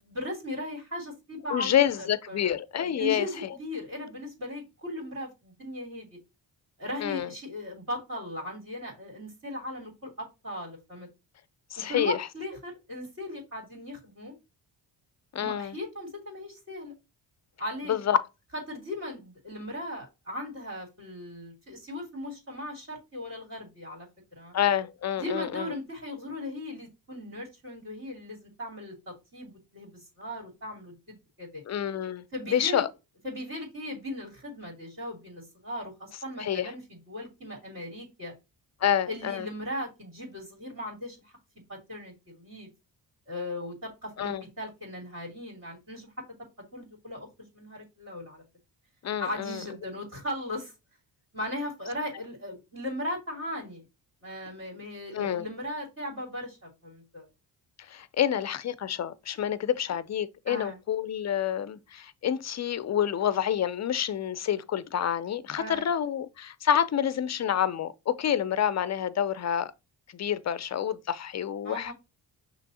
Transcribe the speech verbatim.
بالرسمي راهي حاجة صعيبة على الآخر، وإنجاز ف كبير، أي إنجاز صحيح. كبير. أنا بالنسبة لي كل امرأة في الدنيا هذه راهي إمم، شيء بطل عندي أنا، أ نساء العالم الكل أبطال، فهمت؟ وفي صحيح، الوقت صحيح. الآخر النساء اللي قاعدين يخدموا م إمم، حياتهم زادة ماهيش سهلة. علاه؟ بالضبط، خاطر ديما د المرأة عندها في ال ف سواء في المجتمع الشرقي ولا الغربي على فكرة، آه، إمم، ديما إمم، الدور إمم، نتاعها يغزروا لها هي اللي تكون nurturing وهي اللي لازم تعمل التطيب وتلهي بالصغار وتعمل وتدد وكذا. إمم، فبذلك بشا فبذلك هي بين الخدمة ديجا وبين الصغار، وخاصةً صحيح، مثلًا في دول كيما أمريكا آه، اللي آه، المرأة كي تجيب صغير ما عندهاش الحق في paternity leave، آآ، وتبقى في إمم، الhopital كان نهارين، معناتها تنجم حتى تبقى تولد ويقول لها اخرج من نهارك الأول على فكرة، إمم، عادي إمم، جدًا وتخلّص. معناها ف راهي صحيح، ال المرأة تعاني، ما ما ما إمم. المرأة تعبة برشا، فهمت؟ أنا الحقيقة شوف باش ما نكذبش عليك، أنا آه، نقول آمم، أنتِ والوضعية مش النسا الكل تعاني، خاطر آه، راهو ساعات ما لازمش نعمّوا، أوكي المرأة معناها دورها كبير برشا وتضحي وح اهم،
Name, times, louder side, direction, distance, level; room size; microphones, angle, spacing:
voice 1, 0.0-2.5 3.0-6.2 6.8-11.1 11.8-14.4 15.4-16.9 17.6-18.0 18.7-24.6 25.2-31.6 32.3-32.8 33.2-38.3 38.8-41.4 41.7-42.7 43.3-46.1 46.7-47.3 47.5-48.4 49.2-50.7 51.3-53.8 54.2-57.3 60.5-60.8 65.5-65.9 71.6-71.9, left 1 dB, 40° right, 2.9 m, -38 dB
voice 2, 1.5-3.3 7.0-7.3 11.7-12.2 15.3-15.8 17.9-18.2 24.5-25.7 31.7-32.9 36.4-36.7 38.8-39.5 44.2-44.4 49.0-49.6 55.1-55.5 57.9-69.7 70.1-71.9, left 9 dB, 40° left, 0.5 m, -28 dB
6.0 x 3.1 x 2.8 m
cardioid pair, 85°, 44 cm